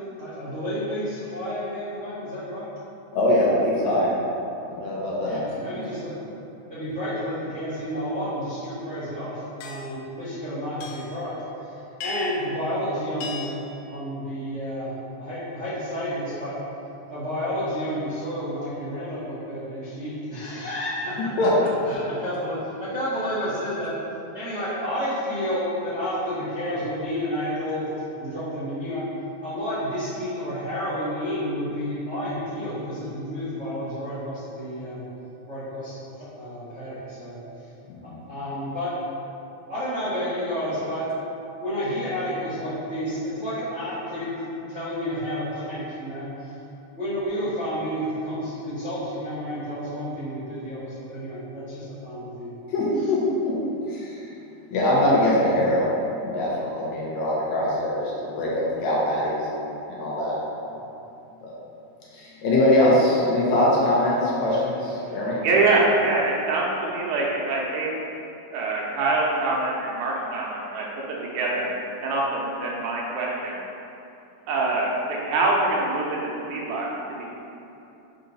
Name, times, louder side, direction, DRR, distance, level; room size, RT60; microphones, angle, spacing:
voice 1, 0.1-2.7 5.2-6.1 6.7-11.3 11.6-11.7 12.0-13.6 13.9-14.9 15.2-16.5 17.1-21.2 21.9-24.0 24.3-27.9 28.2-29.1 29.4-35.0 35.5-35.9 36.2-37.4 38.0-38.9 39.7-41.0 41.6-44.3 44.7-46.5 47.0-52.5, equal, 40° right, -13 dB, 1.0 m, -30 dB
voice 2, 3.1-4.1 4.6-5.4 21.4-21.5 37.9-38.1 52.7-53.5 53.9-54.3 54.7-55.9 56.2-60.4 61.4-61.5 62.1-65.4, left 1 dB, 70° left, -6 dB, 2.3 m, -22 dB
sound 1, 9.6-10.0 10.8-11.2 12.0-12.5 13.2-13.7, left 4 dB, 85° left, 1.5 m, -36 dB
voice 3, 65.4-67.9 68.5-71.7 72.0-73.6 74.5-77.3, right 2 dB, 75° right, -3 dB, 2.2 m, -24 dB
5.4 x 4.3 x 5.4 m, 2.8 s
omnidirectional pair, 3.6 m